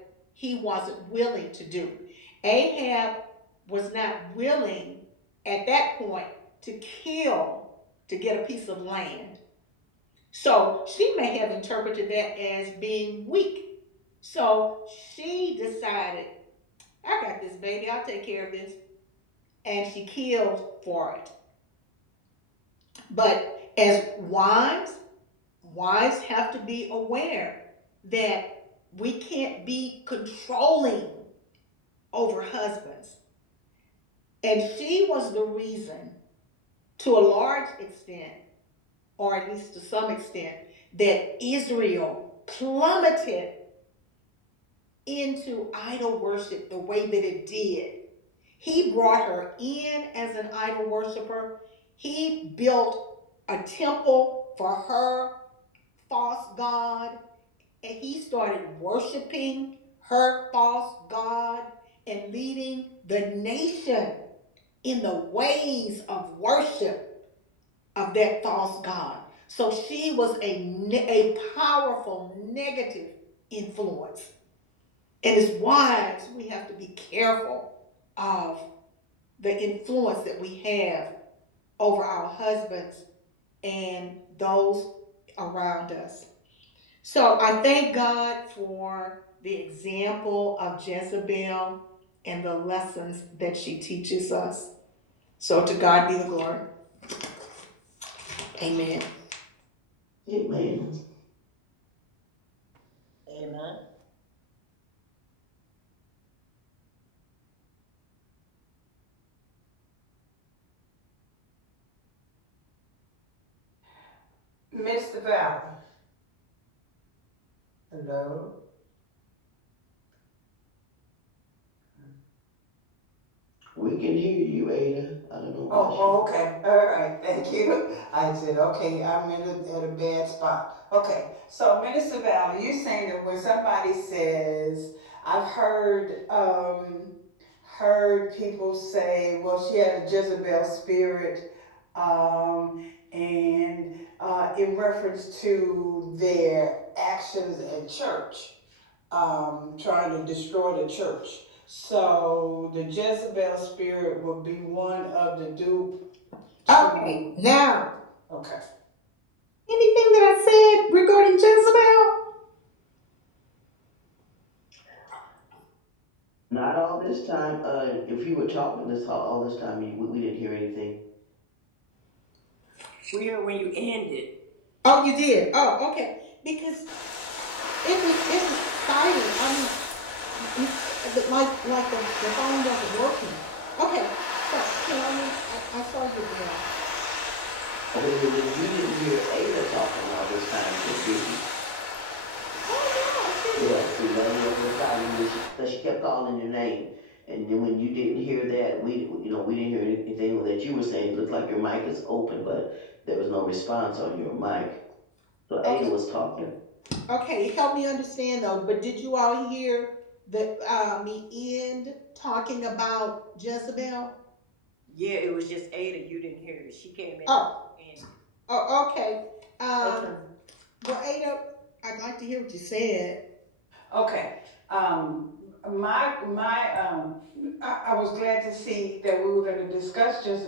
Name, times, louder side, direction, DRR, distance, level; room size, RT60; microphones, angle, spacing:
voice 1, 0.4-3.1 3.7-5.0 5.4-6.3 6.6-7.6 8.1-9.3 10.3-13.5 14.2-14.6 14.9-16.2 17.0-18.7 19.6-20.6 20.9-21.2 23.1-23.4 23.8-24.8 25.6-27.5 28.0-28.4 28.9-31.0 32.1-32.9 34.4-36.1 37.0-37.6 38.1-38.3 39.2-40.5 40.9-42.2 42.5-43.4 45.1-47.9 48.6-51.4 52.0-52.9 53.5-54.3 54.6-55.3 56.1-57.2 57.8-59.7 60.0-61.6 62.1-64.1 64.8-66.9 68.0-69.2 69.5-73.1 73.5-74.3 75.2-77.6 78.2-78.6 79.4-81.0 81.8-82.9 83.6-84.8 85.4-86.1 87.0-89.1 89.4-91.7 92.2-94.5 95.4-96.6 97.1-97.6 98.0-99.1 156.7-157.9 159.7-162.1 164.9-165.2 174.8-176.1 176.4-176.8 177.8-179.7 180.3-183.4 183.8-184.1 184.5-186.6 192.7-194.0 205.6-205.7 207.1-209.9 210.3-213.1 213.4-214.1 217.3-217.4 218.0-218.1 218.5-219.1 219.6-220.0 220.8-221.4 221.8-223.1, left 1 dB, 10° left, -1 dB, 0.4 m, -25 dB
voice 2, 100.3-101.0 123.7-125.9 166.5-170.9 187.9-191.4 193.6-204.8 205.5-206.5, left 2 dB, 40° left, -7 dB, 1.7 m, -28 dB
voice 3, 103.3-103.9 172.8-174.2 214.9-217.4 217.8-218.0, right 4 dB, 85° right, 3 dB, 0.9 m, -32 dB
voice 4, 114.7-115.7 117.9-118.5 122.0-122.1 125.7-137.1 137.6-141.7 141.9-148.5 149.1-155.9 156.8-157.2 158.3-158.6 219.8-220.2 223.7-230.4, right 2 dB, 40° right, -6 dB, 1.6 m, -26 dB
sound 1, 176.9-195.5, left 4 dB, 70° left, 0.9 m, -32 dB
4.4 x 3.8 x 2.2 m, 0.73 s
omnidirectional pair, 1.1 m